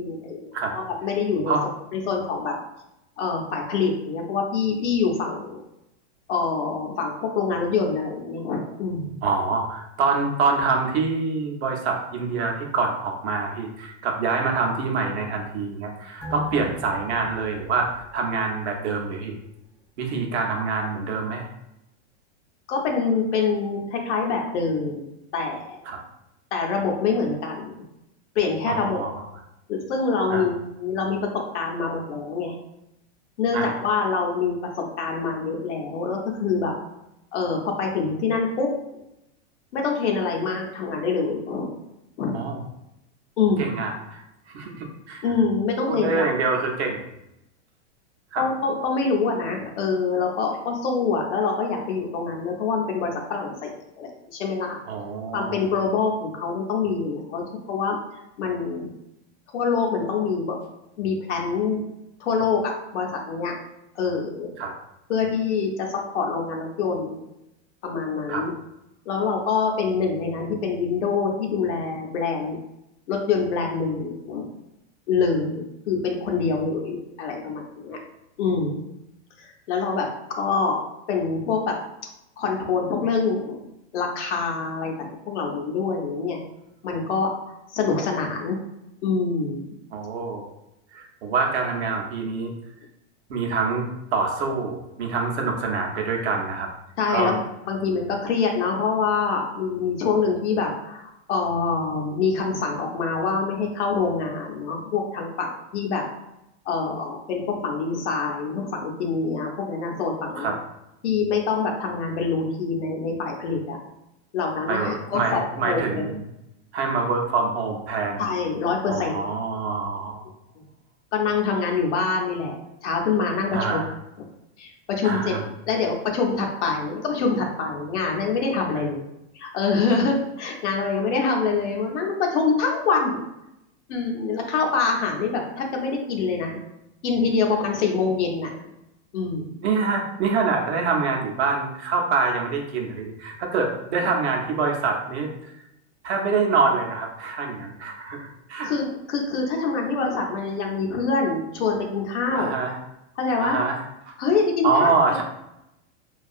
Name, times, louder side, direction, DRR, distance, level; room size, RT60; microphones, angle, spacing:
voice 1, 0.0-1.5 1.9-2.5 3.2-5.6 6.3-9.2 22.7-25.8 26.5-27.7 28.4-29.0 29.7-32.5 33.4-36.7 37.3-38.7 39.7-41.7 42.2-42.4 43.4-43.7 45.2-46.3 48.4-53.7 54.0-54.8 55.3-58.0 58.4-58.9 59.5-60.6 61.0-61.8 62.2-63.5 64.0-64.5 65.1-67.2 67.8-68.5 69.1-72.6 73.1-74.5 75.1-78.0 78.4-78.8 79.4-80.1 80.4-80.8 81.1-81.8 82.4-83.6 83.9-86.4 86.8-87.4 87.7-88.6 89.0-89.6 97.0-97.4 97.7-106.0 106.7-110.5 111.0-113.8 114.3-116.1 118.2-119.2 121.1-123.8 124.6-125.4 125.7-129.0 129.3-133.2 133.9-136.6 137.0-138.5 139.1-139.5 148.6-152.5 153.2-153.6 154.2-154.9, left 5 dB, 80° left, 1 dB, 0.7 m, -25 dB
voice 2, 9.2-19.4 20.0-21.5 25.9-26.0 28.7-29.2 30.3-30.4 33.5-33.7 42.3-42.6 43.6-45.3 45.9-47.0 48.3-48.4 54.9-55.6 64.6-64.7 68.3-68.4 89.9-90.5 90.9-92.5 93.3-93.9 94.1-96.7 97.1-97.4 110.4-110.5 114.7-116.2 116.7-118.3 118.9-120.2 123.5-123.9 125.0-125.4 139.6-145.6 146.0-148.7 152.3-152.8 153.4-154.1 154.6-155.2, right 4 dB, 65° right, 1 dB, 0.7 m, -25 dB
sound 1, 16.2-19.1 19.5-19.6, left 2 dB, 5° right, 0.4 m, -40 dB
2.5 x 2.3 x 2.4 m, 0.86 s
supercardioid pair, 170°, 34 cm